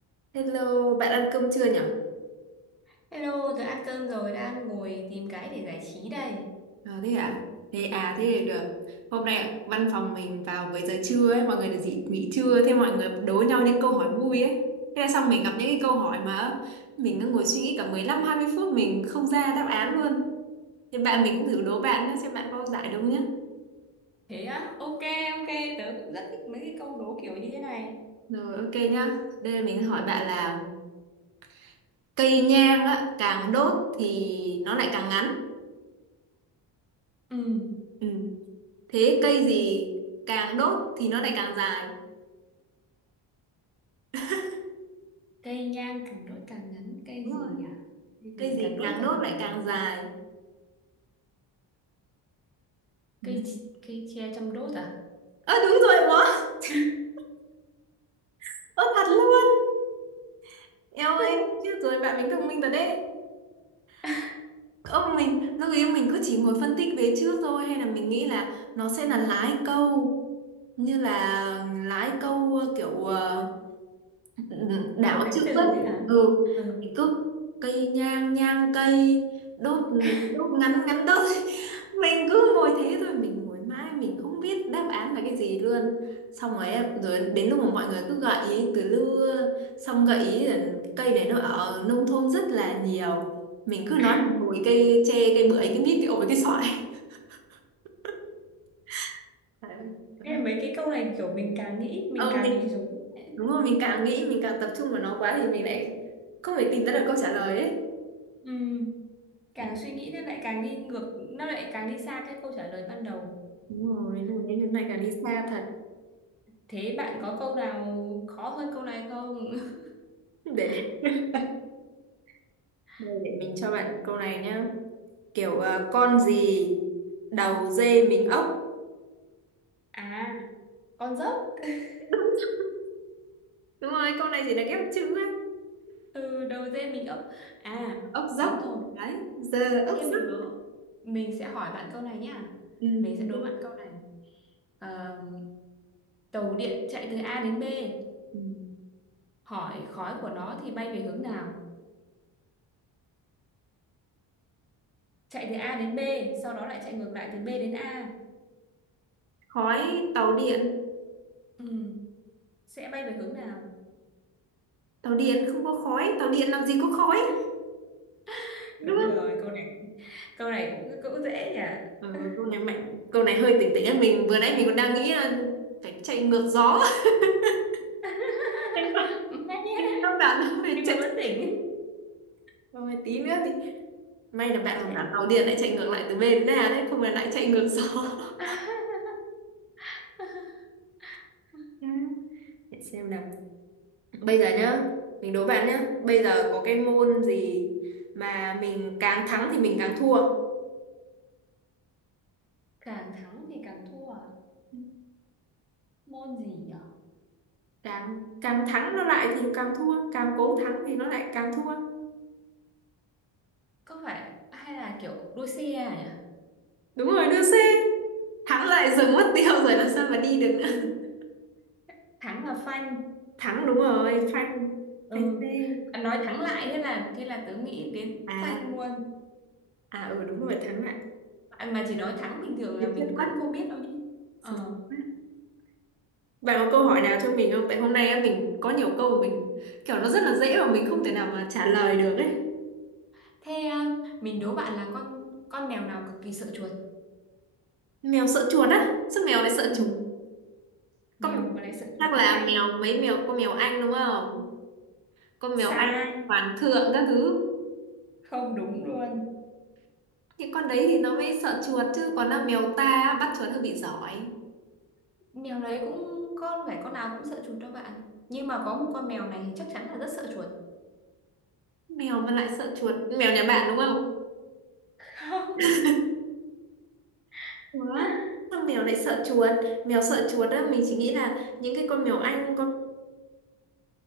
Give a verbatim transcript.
Hello, bạn ăn cơm chưa nhỉ? Hello, tớ ăn cơm rồi, đang ngồi tìm cái để giải trí đây. À, thế à? Thế à, thế thì được. Hôm nay văn phòng mình vào mười giờ trưa ấy, mọi người được nghỉ, nghỉ trưa, thế mọi người đố nhau những câu hỏi vui ấy. Thế là xong mình gặp những cái câu hỏi mà mình cứ ngồi suy nghĩ cả mười lăm hai mươi phút mình không ra đáp án luôn. Thế bạn mình cũng thử đố bạn nhé, xem bạn có giải đúng nhé. Thế á? Ok, ok, tớ cũng rất thích mấy cái câu đố kiểu như thế này. Rồi, ok nhá. Đây mình hỏi bạn là cây nhang á, càng đốt thì nó lại càng ngắn. Ừ. Ừ. Thế cây gì càng đốt thì nó lại càng dài? Cây nhang càng đốt càng ngắn, cây Đúng gì rồi. nhỉ? Cây Cây gì gì càng đốt càng đốt càng lại ngắn? càng dài? Ừ. Cây cây tre chăm đốt à? Ơ đúng rồi, quá. Ơ thật luôn. Eo ơi, chết rồi, bạn mình thông minh thật đấy. Ông mình, lúc ấy mình cứ chỉ ngồi phân tích về trước thôi, hay là mình nghĩ là nó sẽ là lái câu, như là lái câu ờ, kiểu ờ, Câu đảo cánh chữ từ ấy rất. hả? Ừ, Ừ. mình cứ cây nhang nhang cây, đốt đốt ngắn ngắn đốt. Mình cứ ngồi thế thôi, mình ngồi mãi mình không biết đáp án là cái gì luôn. Xong rồi em rồi đến lúc mà mọi người cứ gợi ý từ lưa, xong gợi ý là cái cây này nó ở nông thôn rất là nhiều, mình cứ nói một hồi cây tre cây bưởi cái mít cái ổi cái xoài. Trời ơi, Nghe mấy cái câu này kiểu mình càng nghĩ mình ờ, càng bị mình, rối. đúng rồi, mình càng nghĩ mình càng tập trung vào nó quá thì mình lại không thể tìm ra được câu trả lời ấy. Ừ. Càng suy nghĩ nó lại càng đi ngược, nó lại càng đi xa cái câu trả lời ban đầu. Đúng rồi, đúng rồi, đến này càng đi xa thật. Thế bạn có câu nào khó hơn câu này không? để Đây, để mình cho bạn câu này nhá. Kiểu ờ, con gì đầu dê mình ốc. À, con dốc. Đúng rồi, câu này chỉ là ghép chữ ấy. Ừ, đầu dê mình ốc. À, Ốc dốc. đúng rồi. Đấy, giờ ốc Thế dốc. mình đố, mình sẽ hỏi bạn câu này nhá. Ừ. Mình sẽ đố bạn câu này. Ờ, tàu điện chạy từ A đến B, Ừ. hỏi khói của nó thì bay về hướng nào? Chạy từ A đến B, sau đó lại chạy ngược lại từ B đến A. Khói tàu điện. Ừ. Sẽ bay về hướng nào? Tàu điện không có khói, tàu điện làm gì có khói, đúng Đúng không? rồi, câu này câu này cũng cũng dễ nhỉ. Ừ, câu này mạnh, câu này hơi tỉnh tỉnh á, mình vừa nãy mình còn đang nghĩ là phải chạy ngược gió. Anh bảo, anh các bạn là phải Nhưng mà chạy. vẫn tỉnh. Rồi tí nữa thì may là bạn còn bảo tàu điện lại chạy ngược lại từ bên ra đấy, không phải lại chạy ngược gió. Ừ. Để xem nào. Bây giờ nhá, mình đố bạn nhá, bây giờ có cái môn gì mà mình càng thắng thì mình càng thua? Càng thắng thì càng thua à? Môn gì nhỉ? Càng càng thắng nó lại thì càng thua, càng cố thắng thì nó lại càng thua. Có phải hay là kiểu đua xe à nhỉ? Đúng rồi, đưa xe. Thắng lại dừng mất tiêu rồi làm sao mà đi được nữa. Thắng là phanh. Thắng đúng rồi, phanh. Ừ. Phanh xe. Nói thắng lại thế là thế là tớ nghĩ đến À. phanh luôn. À ừ đúng rồi, thắng lại. Anh mà chỉ nói thắng bình thường là Biết mình cũng quá. không biết đâu. Ờ. Bạn có câu hỏi nào cho mình không? Tại hôm nay á, mình có nhiều câu mà mình kiểu nó rất là dễ mà mình không thể nào mà trả lời được ấy. Thế uh, mình đố bạn là con con mèo nào cực kỳ sợ chuột? Mèo sợ chuột á? Sao mèo lại sợ chuột? Con Mèo mà lại sợ chuột chắc là hay. mèo mấy mèo con mèo Anh đúng không? Con mèo Sai. Anh hoàng thượng các thứ. Không đúng luôn. Cái con đấy thì nó mới sợ chuột chứ còn là mèo ta bắt chuột hơi bị giỏi. Mèo đấy cũng con phải con nào cũng sợ chuột đâu bạn. Nhưng mà có một con mèo này thì chắc chắn là rất sợ chuột. Mèo mà lại sợ chuột, mèo nhà bạn đúng không? Không. Ủa? Sao mèo lại sợ chuột? Mèo sợ chuột á, mình chỉ nghĩ là những cái con mèo Anh, con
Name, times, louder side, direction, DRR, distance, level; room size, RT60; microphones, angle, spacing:
voice 1, 0.3-1.9 6.8-7.4 7.7-8.7 9.1-14.6 15.0-20.2 20.9-23.3 28.3-30.7 31.6-31.7 32.2-35.4 38.0-38.3 38.9-39.9 40.3-42.0 44.1-44.5 47.2-47.6 48.4-50.1 53.2-53.4 55.5-56.7 58.4-59.6 60.5-60.7 60.9-61.4 61.6-63.0 64.8-70.1 70.8-73.5 74.4-75.7 76.1-76.4 76.8-77.2 77.6-79.3 79.6-85.9 86.4-93.3 93.7-96.8 98.0-98.1 98.9-99.2 99.6-99.9 100.2-100.4 102.2-102.5 103.4-105.9 106.4-107.7 113.7-115.7 120.5-121.5 123.0-124.7 125.3-126.8 127.3-128.5 132.1-132.5 133.8-135.3 138.1-138.6 139.0-140.2 142.8-143.5 148.3-148.6 159.5-160.7 165.0-167.3 168.8-169.2 172.0-175.5 175.8-177.6 178.8-179.1 179.8-181.0 182.7-183.6 184.3-188.6 191.1-191.2 191.8-192.2 192.9-193.3 194.2-194.9 195.2-197.7 198.2-200.3 204.7-204.9 207.8-211.8 217.0-217.9 218.5-220.8 223.4-224.7 225.1-225.8 228.3-228.6 229.9-230.9 233.0-233.3 234.5-234.6 234.9-235.1 236.4-242.4 248.0-249.9 251.2-251.4 252.0-254.5 255.4-256.0 256.3-257.4 260.4-264.3 271.9-274.1 275.6-276.0 277.7-278.1 278.5-282.7, right 4 dB, 90° right, 5 dB, 0.7 m, -25 dB
voice 2, 2.9-6.5 24.3-28.0 37.3-37.8 45.4-47.8 48.2-49.5 53.2-53.6 53.8-54.9 56.7-57.0 61.2-61.5 64.0-64.4 75.1-76.1 76.6-76.8 80.0-80.3 81.7-81.8 94.0-94.3 100.2-102.8 103.2-103.4 108.4-109.0 109.5-113.4 116.7-119.9 120.6-120.8 122.9-123.1 129.9-130.5 131.0-132.1 135.9-138.0 138.4-138.8 139.9-140.5 141.0-142.5 143.0-144.0 144.8-145.5 146.3-148.0 149.5-151.6 155.3-158.1 161.6-162.0 162.7-163.7 167.2-167.4 168.3-172.4 178.0-180.1 180.8-181.7 184.9-185.0 188.4-189.2 189.8-190.7 191.0-191.6 202.9-204.3 206.1-206.9 213.9-216.2 220.6-220.9 222.2-223.1 225.1-229.1 231.6-234.0 234.4-234.8 243.1-246.7 249.7-250.0 251.2-252.6 255.7-256.2 258.2-259.3 265.3-270.5 275.0-275.8 277.3-278.4, equal, ahead, -2 dB, 0.8 m, -34 dB
4.4 x 3.0 x 3.3 m, 1.3 s
cardioid pair, 115°, 45 cm